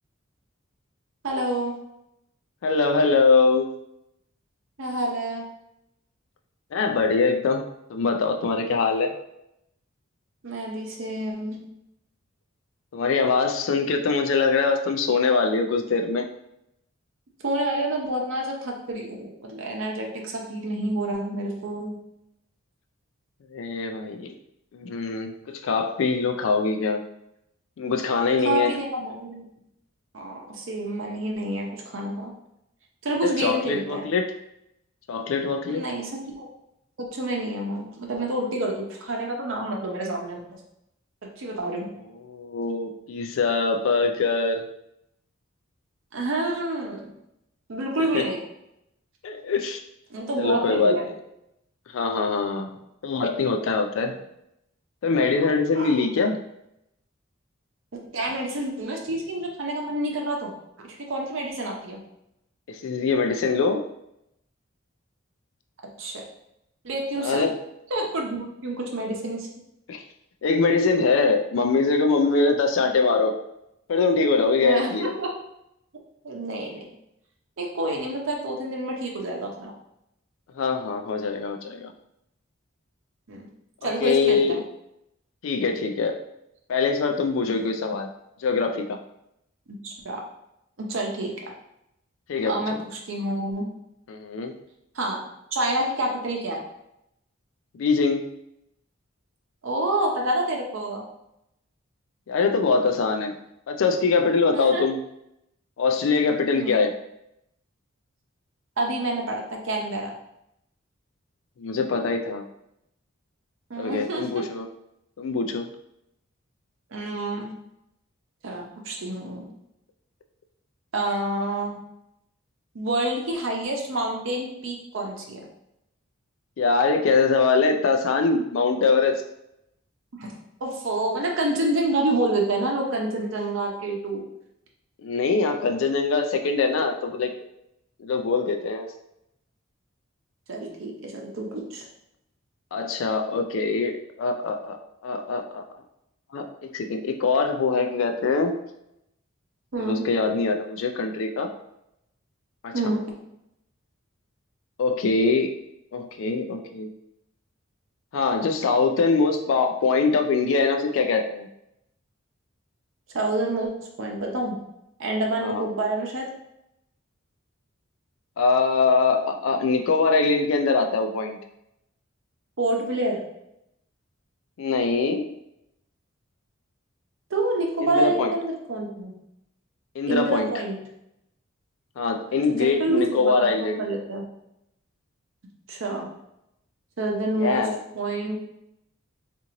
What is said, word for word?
Hello. Hello hello. क्या हाल है? मैं बढ़िया एकदम। तुम बताओ, तुम्हारे क्या हाल है? मैं भी सेम। तुम्हारी आवाज सुन के तो मुझे लग रहा है बस तुम सोने वाली हो कुछ देर में। सोने वाली हूँ तो बहुत ना ऐसा थक रही हूँ, मतलब एनर्जेटिक सा फील नहीं हो रहा मेरे को। अरे भाई। हम्म कुछ खा पी लो, खाओगी क्या? कुछ खाना ही नहीं खा है। पीने का मन नहीं। हाँ सेम, मन ही नहीं है कुछ खाने का। चलो अरे कुछ गेम चॉकलेट खेलते हैं। वॉकलेट। चॉकलेट वॉकलेट। नहीं सच में, सच में नहीं है मन, मतलब मैं तो उल्टी कर दूँ, कुछ खाने का तो नाम मत लो मेरे सामने बस। सच्ची बता रही हूँ। ओ पिज्जा, बर्गर। हाँ, बिल्कुल भी नहीं। वो तो चलो बहुत कोई हेल्दी बात है। नहीं। हाँ हाँ हाँ हाँ। कोई बात नहीं, होता है होता है। तो मेडिसिन मेडिसिन भी ली क्या? क्या मेडिसिन लूँ मैं इस चीज की? मुझे खाने का मन नहीं कर रहा तो इसकी कौन सी मेडिसिन आती है? इसी चीज की मेडिसिन लो। अच्छा, लेती हूँ सर। हाँ। आपको ढूंढती हूँ कुछ मेडिसिन इसकी। एक मेडिसिन है। मम्मी से कहो, मम्मी मेरे दस चांटे मारो, फिर तुम ठीक हो जाओगे गारंटी है। नहीं नहीं नहीं, कोई नहीं, मतलब दो तीन दिन में ठीक हो जाएगा अपना। हाँ हाँ, हो जाएगा हो जाएगा। हम्म, चलो ओके। क्विज खेलते हैं। ठीक है ठीक है। पहले इस बार तुम पूछोगे कोई सवाल, ज्योग्राफी का। अच्छा, चल ठीक है। ठीक है अ, मैं पूछो। पूछती हूँ। हम्म। हाँ, चाइना की कैपिटल क्या है? बीजिंग। ओ, पता था तेरे को। यार ये तो बहुत आसान है। अच्छा उसकी कैपिटल बताओ तुम। ऑस्ट्रेलिया कैपिटल क्या है? अभी मैंने पढ़ा था, कैनबेरा। मुझे पता ही था। ओके तुम पूछो। तुम पूछो। हम्म, चलो पूछती हूँ। वर्ल्ड की हाईएस्ट माउंटेन पीक कौन सी है? यार ये कैसा सवाल है, इतना आसान। Mount Everest. ओफो, मतलब कंचनजंगा भी बोल देते हैं ना लोग, कंचनजंगा के टू। नहीं, यहाँ कंचनजंगा सेकंड है ना, तो लाइक लोग बोल देते हैं ऐसे। चल ठीक है, चल तू पूछ। अच्छा ओके। अ, अ, अ, अ, अ, अ, अ, अ, एक सेकेंड, एक और वो है, क्या कहते हैं। चलो हम्म। उसका याद नहीं आ रहा मुझे, कंट्री का। अच्छा। हम्म। Okay okay okay. हाँ, जो southern most point of India है ना, उसे क्या कहते हैं? साउदर्न मोस्ट पॉइंट बताऊं? अंडमान हाँ। निकोबार है ना शायद। आ, आ, आ, निकोबार आइलैंड के अंदर आता है वो पॉइंट। Port Blair. नहीं। तो निकोबार इंदिरा आइलैंड के पॉइंट। अंदर कौन है? इंदिरा इंदिरा पॉइंट। पॉइंट। हाँ, इन अच्छा चल, ग्रेट फिर भी इसको निकोबार कंफर्म आइलैंड। कर लेते हैं। अच्छा, सदर्न मोस्ट यस। पॉइंट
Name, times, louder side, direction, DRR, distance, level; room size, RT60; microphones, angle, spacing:
voice 1, 1.2-1.8 4.8-5.5 10.4-11.6 17.4-22.0 28.4-29.5 30.1-32.3 33.0-34.0 35.7-36.5 37.0-40.4 41.2-41.9 46.1-47.0 47.7-48.4 50.1-51.1 55.7-56.0 58.1-60.5 60.8-62.0 66.0-66.2 66.8-67.4 67.9-69.5 74.6-75.3 76.2-77.0 77.6-79.7 83.3-83.4 83.8-84.6 87.5-87.7 89.8-90.2 90.8-91.5 92.4-93.7 94.9-95.2 95.5-96.6 99.6-101.0 104.5-104.8 106.5-106.8 108.8-110.1 113.7-114.4 116.9-117.5 118.4-119.5 120.9-121.8 122.7-125.5 130.1-130.3 130.6-134.2 140.5-141.8 149.7-150.1 152.7-153.1 163.1-164.6 165.0-166.3 172.6-173.2 177.3-179.1 180.1-180.8 182.3-184.2 185.7-186.1 187.0-187.7 187.9-188.4, right 1 dB, 70° right, 0 dB, 0.7 m, -28 dB
voice 2, 2.6-3.7 6.7-7.6 7.9-9.1 12.9-16.3 23.5-24.3 24.7-27.0 27.8-28.7 33.2-34.3 35.1-35.9 42.2-44.6 48.1-48.3 49.2-49.8 50.4-51.0 51.9-52.8 53.0-54.1 55.0-56.4 62.7-63.8 67.2-67.6 69.9-70.0 70.4-73.3 73.9-75.1 80.5-81.9 83.8-84.6 85.4-86.2 86.7-88.1 88.4-89.0 92.3-92.6 94.1-94.5 97.7-98.3 102.3-103.3 103.7-105.0 105.8-106.9 111.6-112.4 113.8-114.7 115.2-115.7 126.6-129.2 135.0-137.3 138.0-138.9 142.7-144.8 145.0-145.6 146.3-148.6 149.8-151.5 152.6-152.8 154.8-155.5 155.9-156.9 158.1-161.5 165.4-165.6 168.4-171.4 174.6-175.4 177.8-178.3 180.0-180.5 182.0-183.8 187.3-187.8, left 4 dB, 70° left, 5 dB, 0.4 m, -23 dB
3.7 x 2.5 x 2.9 m, 0.82 s
head